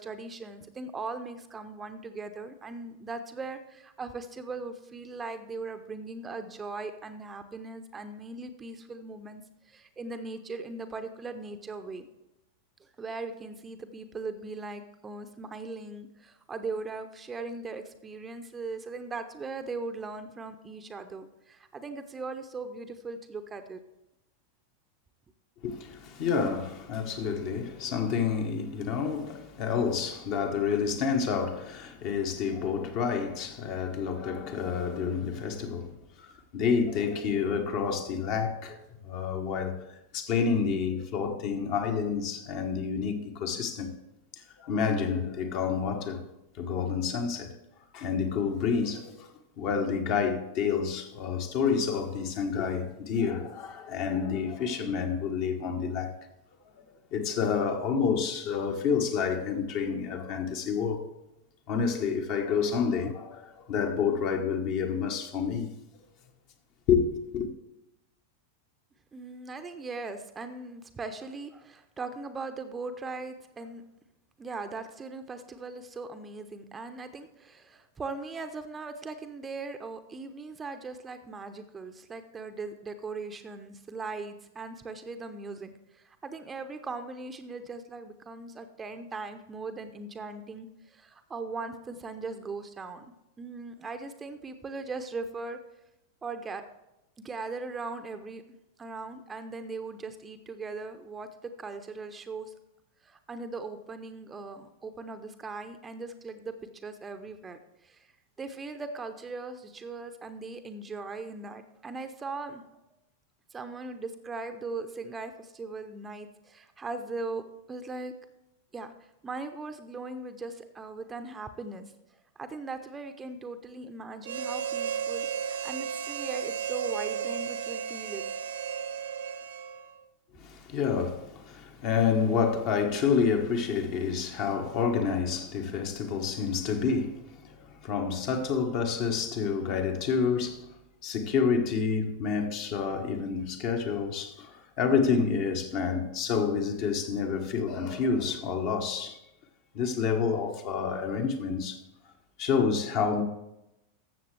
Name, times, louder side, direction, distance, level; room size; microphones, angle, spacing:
voice 1, 0.0-12.1 12.8-23.8 69.1-73.8 74.4-95.6 96.2-96.6 97.2-98.4 98.8-102.5 103.0-106.5 106.8-108.1 108.4-112.7 113.5-118.1 118.7-118.9 119.2-121.9 122.4-128.3, right 3 dB, 15° right, 0.7 m, -39 dB
voice 2, 25.6-39.8 40.1-43.9 44.6-46.2 46.6-47.5 47.9-49.3 49.6-56.1 57.1-61.0 61.7-65.7 66.9-67.5 130.4-140.7 141.0-149.2 149.7-151.8 152.4-153.2, left 6 dB, 45° left, 1.2 m, -29 dB
Harmonica, 124.2-130.0, right 8 dB, 65° right, 0.6 m, -34 dB
13.5 x 7.3 x 3.3 m
figure-of-eight pair, 90°, 0 cm